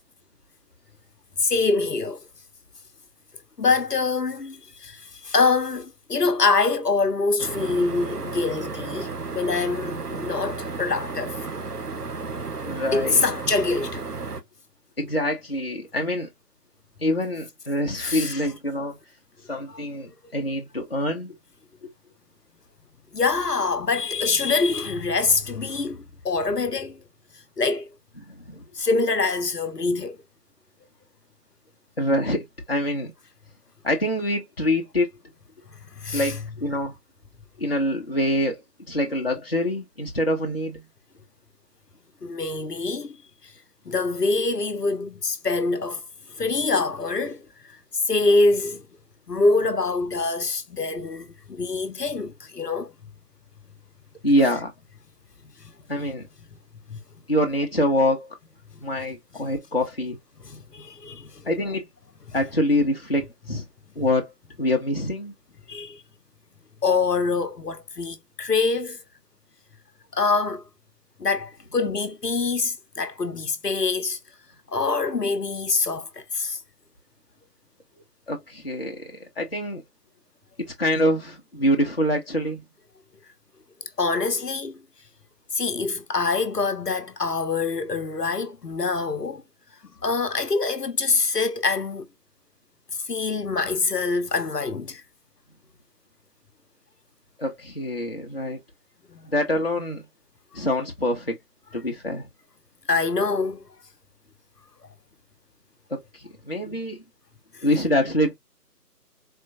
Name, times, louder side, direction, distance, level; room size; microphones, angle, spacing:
voice 1, 1.4-2.2 3.6-11.6 12.9-14.0 17.9-18.5 19.7-19.8 23.1-27.0 27.6-27.9 28.7-30.2 35.7-36.4 42.2-43.2 43.4-43.5 43.8-46.0 46.3-48.9 49.3-52.9 55.6-55.7 56.9-57.0 58.7-58.8 59.3-59.4 60.4-61.5 65.7-66.0 66.8-69.0 70.1-70.6 71.2-74.2 74.7-76.6 84.0-84.8 85.5-89.4 90.0-92.1 93.0-95.0 99.1-99.3 102.9-103.7 107.5-107.6, left 3 dB, 70° left, 0.9 m, -25 dB
sound 1, 7.4-14.4, right 4 dB, 70° right, 0.8 m, -33 dB
voice 2, 12.6-13.2 15.0-16.3 17.0-19.0 19.5-21.3 21.8-21.9 28.3-28.6 32.0-33.1 33.8-35.1 36.1-36.9 37.6-40.8 54.2-54.7 55.9-56.2 57.3-58.4 58.8-60.2 61.5-61.9 62.3-63.6 64.0-64.3 64.6-65.3 78.3-79.8 80.6-82.6 97.4-98.6 99.3-100.0 100.5-101.3 101.7-102.3 106.1-107.0 107.6-108.3, left 1 dB, 35° left, 0.8 m, -25 dB
4.3 x 2.5 x 2.5 m
figure-of-eight pair, 170°, 49 cm